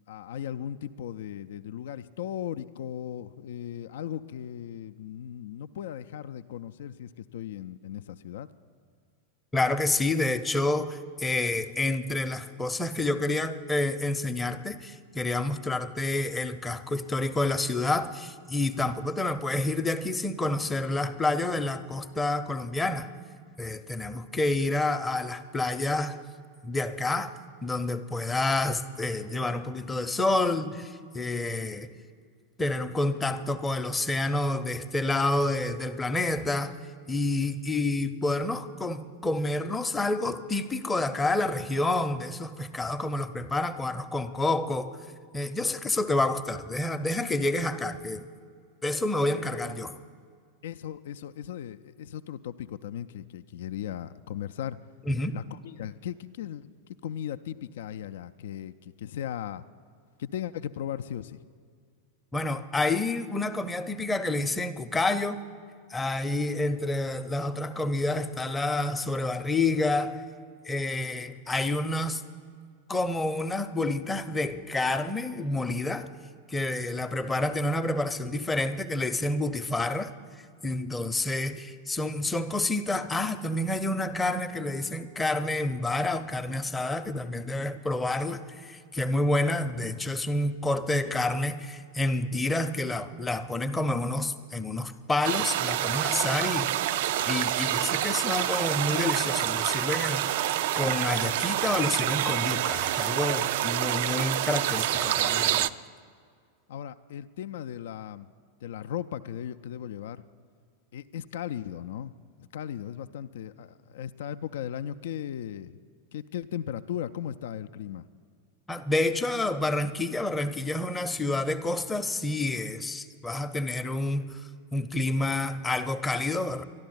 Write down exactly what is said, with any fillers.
¿Hay algún tipo de, de, de lugar histórico, eh, algo que no pueda dejar de conocer si es que estoy en, en esa ciudad? Claro que sí, de hecho, eh, entre las cosas que yo quería eh, enseñarte, quería mostrarte el casco histórico de la ciudad y tampoco te me puedes ir de aquí sin conocer las playas de la costa colombiana. Eh, tenemos que ir a, a las playas de acá donde puedas eh, llevar un poquito de sol, eh, tener un contacto con el océano de este lado de- del planeta y, y podernos com- comernos algo típico de acá de la región, de esos pescados como los preparan con arroz con coco. Eh, yo sé que eso te va a gustar. Deja, deja que llegues acá, que de eso me voy a encargar yo. Eso, eso, eso de- es otro tópico también que, que- que quería conversar. Ujú. La comida. ¿Qué, qué- qué- qué comida típica hay allá? Que, que- que sea, que tenga que probar sí o sí. Bueno, hay una comida típica que le dicen cucayo. Hay entre las otras comidas está la sobrebarriga. Eh, hay unos como unas bolitas de carne molida que la prepara, tiene una preparación diferente que le dicen butifarra. Entonces, son, son cositas. Ah, también hay una carne que le dicen carne en vara o carne asada, que también debes probarla, que es muy buena. De hecho, es un corte de carne en tiras que la, la ponen como en unos, en unos palos, la ponen a asar y, y, y yo sé que es algo muy delicioso. Lo sirven en- con ayaquita o lo sirven con yuca. Es algo muy, muy característico para ellos. Ahora, el tema de la, de la ropa que, de- que debo llevar e- es cálido, ¿no? Es cálido, es bastante. A a esta época del año, ¿qué, qué, qué temperatura? ¿Cómo está el clima? Ah, de hecho, Barranquilla, Barranquilla es una ciudad de costa, sí es, vas a tener un, un clima algo cálido.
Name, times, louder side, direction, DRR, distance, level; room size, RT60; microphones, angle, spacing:
voice 1, 0.0-8.5 50.6-54.8 55.3-59.6 60.2-61.4 106.7-108.3 108.6-110.3 110.9-112.1 112.4-115.8 116.1-118.1, left 10 dB, 60° left, 10 dB, 0.3 m, -37 dB
voice 2, 9.5-23.1 23.6-26.2 26.6-27.3 27.6-31.9 32.6-36.7 37.1-44.9 45.3-48.3 48.8-50.0 55.1-55.4 62.3-65.4 65.9-70.2 70.6-72.2 72.9-76.1 76.5-80.1 80.6-96.7 97.3-100.3 100.7-105.7 118.7-124.4 124.7-126.6, left 2 dB, 10° left, 9 dB, 0.6 m, -28 dB
sound 1, 95.2-105.7, right 12 dB, 55° right, 0.3 m, -27 dB
12.0 x 12.0 x 7.9 m, 2.1 s
figure-of-eight pair, 90°, 0 cm